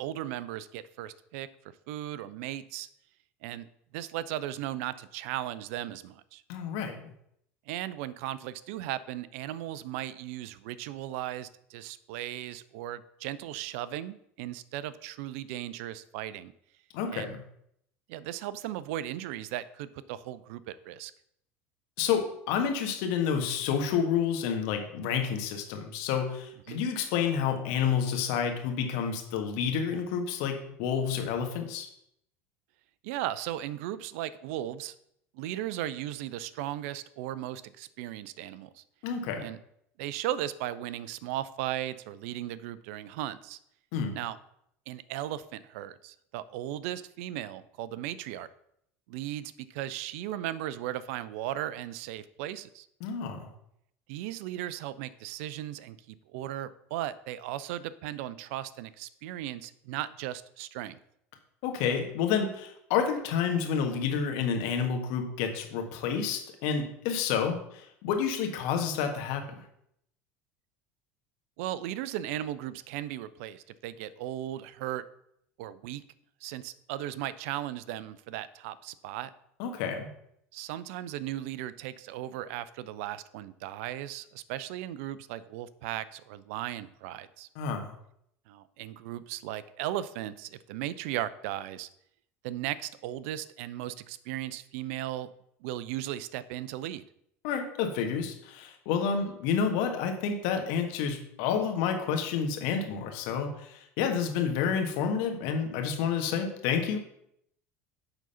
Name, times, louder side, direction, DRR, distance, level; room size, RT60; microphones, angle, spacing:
voice 1, 0.0-1.5 1.9-2.9 3.4-3.7 3.9-6.4 7.7-16.5 17.1-17.3 18.1-21.1 26.7-26.8 33.0-34.9 35.3-38.8 39.4-39.6 40.0-43.6 44.1-44.4 44.9-48.5 49.1-52.9 54.1-56.0 56.3-61.0 71.6-75.0 75.6-76.0 76.4-79.3 80.5-87.5 88.5-91.9 92.4-95.3 95.6-97.0, right 13 dB, 70° right, 16 dB, 0.5 m, -36 dB
voice 2, 6.5-7.1 16.9-17.4 22.0-31.9 39.0-39.4 43.9-44.2 53.0-53.5 61.6-69.6 79.6-80.1 87.5-87.9 97.4-107.0, left 7 dB, 65° left, 4 dB, 1.5 m, -29 dB
9.0 x 3.9 x 5.5 m, 0.73 s
hypercardioid pair, 80°, 8 cm